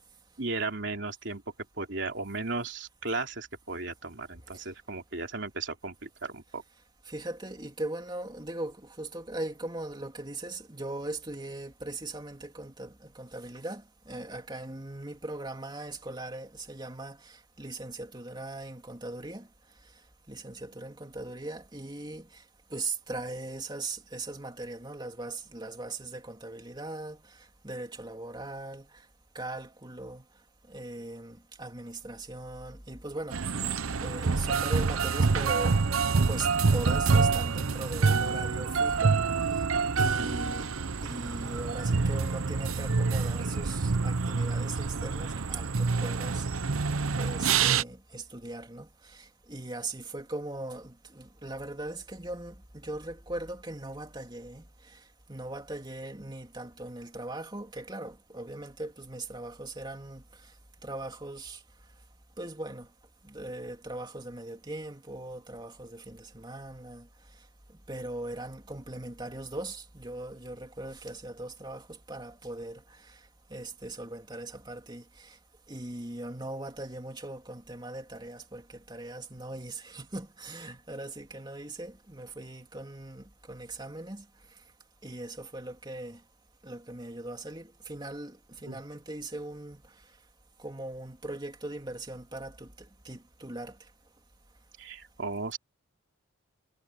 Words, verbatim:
y era menos tiempo que podía o menos clases que podía tomar, entonces como que ya se me empezó a complicar un poco. Fíjate, y qué bueno, digo, justo ahí como lo que dices, yo estudié precisamente conta- contabilidad. Eh, acá en mi programa escolar eh, se llama licenciatura en contaduría, licenciatura en contaduría y pues trae esas, esas materias, ¿no? Las, bas- las bases de contabilidad, derecho laboral, cálculo, eh, administración y pues bueno, eh, son varias materias, pero pues todas están dentro de un horario fijo y, y ahora sí que uno tiene que acomodar sus actividades externas a que puedas este, estudiar, ¿no? Y así fue como, la verdad es que yo, yo recuerdo que no batallé, ¿eh? No batallé ni tanto en el trabajo, que claro, obviamente pues mis trabajos eran trabajos, pues bueno, de, trabajos de medio tiempo, trabajos de fin de semana, pero eran complementarios dos. Yo, yo recuerdo que hacía dos trabajos para poder este, solventar esa parte y, y yo no batallé mucho con tema de tareas porque tareas no hice. Ahora sí que no hice, me fui con, con exámenes y eso fue lo que, lo que me ayudó a salir. Final, finalmente hice un como un proyecto de inversión para tu, titularte. Oh,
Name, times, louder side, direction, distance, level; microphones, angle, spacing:
voice 1, 0.4-1.4 1.8-6.6 39.9-40.3 88.7-88.8 94.8-95.6, right 3 dB, 55° right, 3.3 m, -35 dB
voice 2, 7.0-19.5 20.3-22.4 22.7-29.0 29.3-30.2 30.7-33.7 34.0-35.8 36.3-39.7 39.9-40.7 41.0-55.0 55.3-60.5 60.8-61.6 62.4-62.9 63.2-67.1 67.9-73.2 73.5-75.4 75.7-84.3 85.0-86.2 86.6-89.8 90.6-93.8, right 2 dB, 20° right, 3.2 m, -40 dB
sound 1, 33.3-47.8, right 4 dB, 80° right, 0.8 m, -27 dB
head